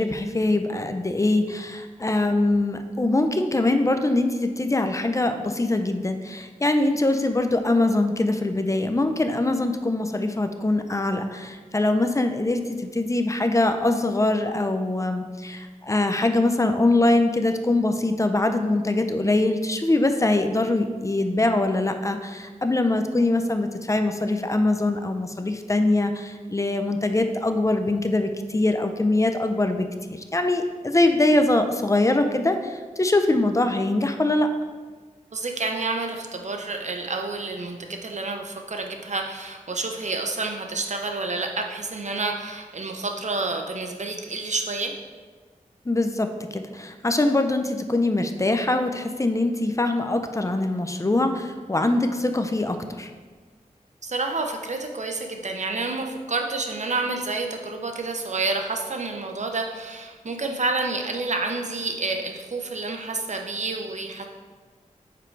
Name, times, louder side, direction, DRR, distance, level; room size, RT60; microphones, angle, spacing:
voice 1, 0.0-29.9 30.1-34.5 45.9-53.1, left 2 dB, 20° left, 7 dB, 0.5 m, -23 dB
voice 2, 35.3-44.9 54.0-64.2, right 3 dB, 60° right, 3 dB, 0.7 m, -29 dB
5.1 x 4.5 x 4.5 m, 1.5 s
wide cardioid pair, 65°, 14 cm